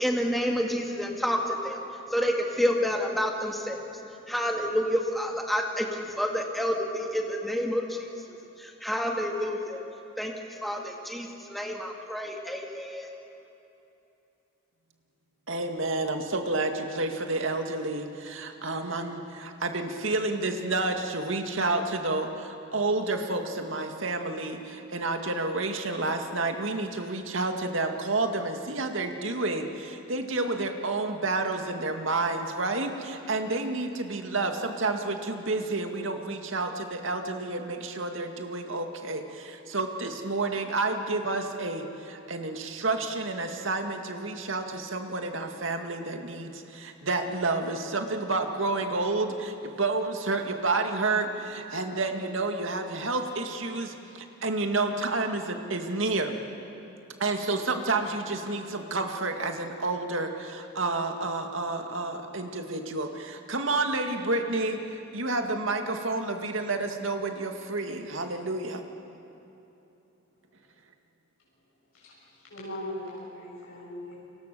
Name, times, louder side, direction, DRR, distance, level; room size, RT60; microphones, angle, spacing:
voice 1, 0.0-1.8 2.1-3.8 4.3-5.9 6.2-8.0 8.3-9.8 10.2-10.3 10.6-13.1, equal, ahead, 1 dB, 2.0 m, -29 dB
voice 2, 15.5-56.4 57.2-68.8, right 2 dB, 70° right, 5 dB, 2.2 m, -30 dB
voice 3, 71.9-74.2, left 1 dB, 85° left, -6 dB, 7.9 m, -40 dB
29.5 x 24.0 x 7.0 m, 2.9 s
head